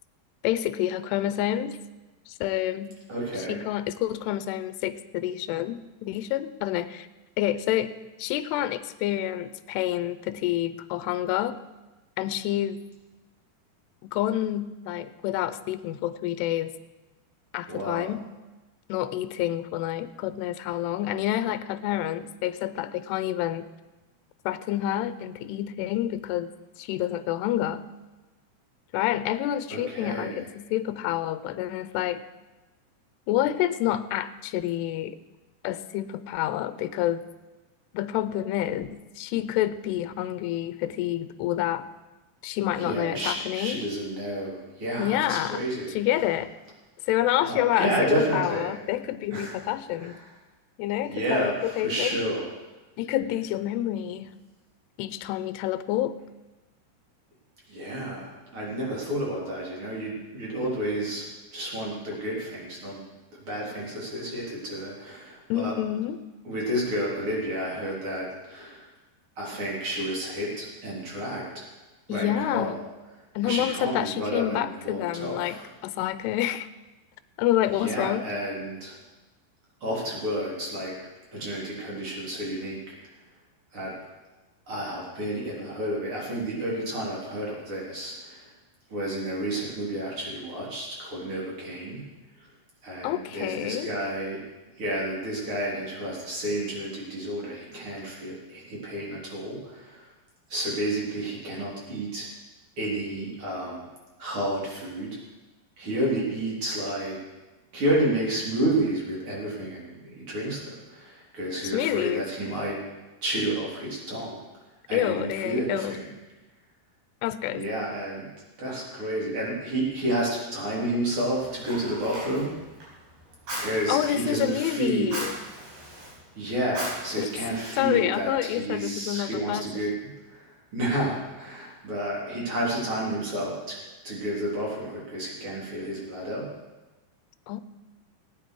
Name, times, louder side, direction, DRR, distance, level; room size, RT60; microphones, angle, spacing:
voice 1, 0.4-1.8 2.3-3.0 3.5-7.1 7.4-7.9 8.2-11.6 12.2-12.8 14.0-16.7 17.5-18.3 18.9-23.7 24.5-26.5 26.8-27.9 28.9-32.2 33.3-35.2 35.6-37.2 37.9-41.9 42.4-43.8 45.0-45.6 45.9-46.5 47.1-50.2 50.8-52.2 53.0-54.3 55.0-56.2 65.5-66.2 72.1-72.8 73.4-76.7 77.4-78.3 93.0-93.9 111.7-112.2 114.9-116.0 117.2-117.7 123.9-125.4 127.2-127.3 127.8-129.9 137.5-137.6, left 13 dB, 85° left, 13 dB, 2.7 m, -28 dB
voice 2, 3.1-3.6 17.7-18.1 29.7-30.5 42.8-46.0 47.4-48.7 49.3-49.5 50.0-50.1 51.1-52.5 57.7-63.0 63.3-65.7 66.5-68.9 69.4-71.7 72.1-72.8 73.4-75.7 77.7-79.0 79.8-81.0 81.3-82.8 83.7-83.9 84.7-88.5 88.9-92.0 92.8-94.4 94.8-100.1 100.5-102.3 102.8-103.9 104.2-105.2 105.8-107.2 107.7-112.8 113.2-114.4 114.9-116.0 117.5-118.3 118.6-122.5 123.6-125.2 126.4-133.8 134.0-136.5, right 1 dB, 35° right, -4 dB, 3.9 m, -30 dB
Fire, 121.1-128.3, right 1 dB, 90° right, 7.2 m, -39 dB
19.0 x 9.4 x 4.6 m, 1.1 s
omnidirectional pair, 4.8 m